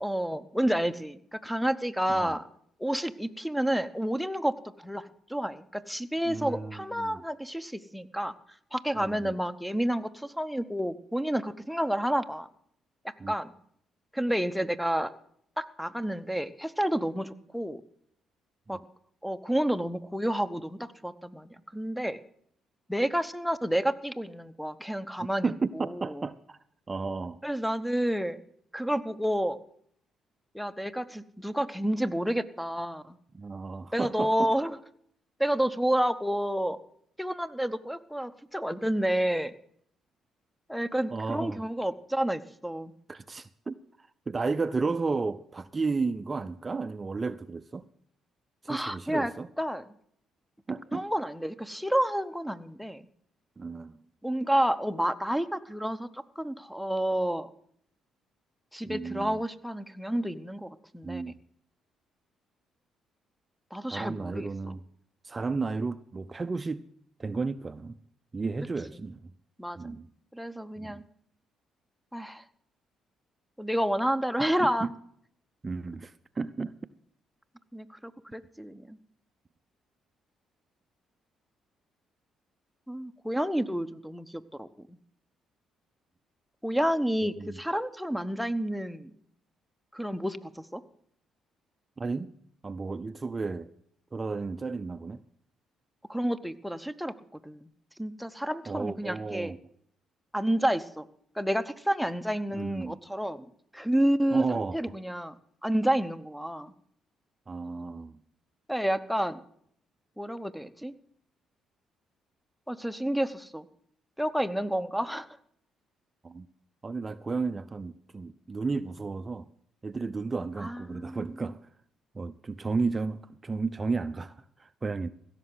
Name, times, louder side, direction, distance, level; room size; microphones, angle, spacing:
voice 1, 0.0-2.4 2.8-4.5 4.8-8.3 8.7-12.5 13.3-13.5 14.1-15.1 15.6-17.8 18.7-18.8 19.2-22.2 22.9-25.5 25.7-26.2 27.4-28.4 28.7-29.6 30.5-33.2 33.9-34.8 35.4-36.8 37.2-39.5 40.7-42.9 48.7-49.3 49.6-49.8 50.9-53.1 54.2-57.5 58.7-61.2 63.7-64.7 69.6-70.0 70.3-71.0 72.1-72.4 73.6-74.9 77.7-79.0 82.9-85.0 86.6-89.1 89.9-90.8 96.1-97.7 98.0-99.5 100.3-101.1 101.4-103.5 103.7-105.3 105.6-106.7 108.7-109.4 110.2-110.9 112.7-113.7 114.2-115.3 120.6-121.5, equal, ahead, 0.8 m, -30 dB
voice 2, 6.2-7.2 8.9-9.3 13.2-13.3 18.7-18.8 25.4-26.6 26.9-27.4 33.3-34.5 41.1-41.6 43.1-47.8 48.6-49.5 50.7-51.0 53.6-54.0 58.9-59.4 61.0-61.3 63.9-64.8 65.2-66.9 67.2-68.0 68.3-69.2 69.8-70.1 70.8-71.0 74.6-74.9 75.6-76.8 87.4-87.6 92.0-92.3 92.6-93.7 94.1-95.2 98.7-99.6 102.5-103.0 104.3-104.8 107.5-108.2 116.2-116.5 116.8-119.5 119.8-121.6 122.1-125.1, right 4 dB, 30° right, 0.5 m, -33 dB
16.0 x 6.7 x 7.8 m
hypercardioid pair, 50°, 0 cm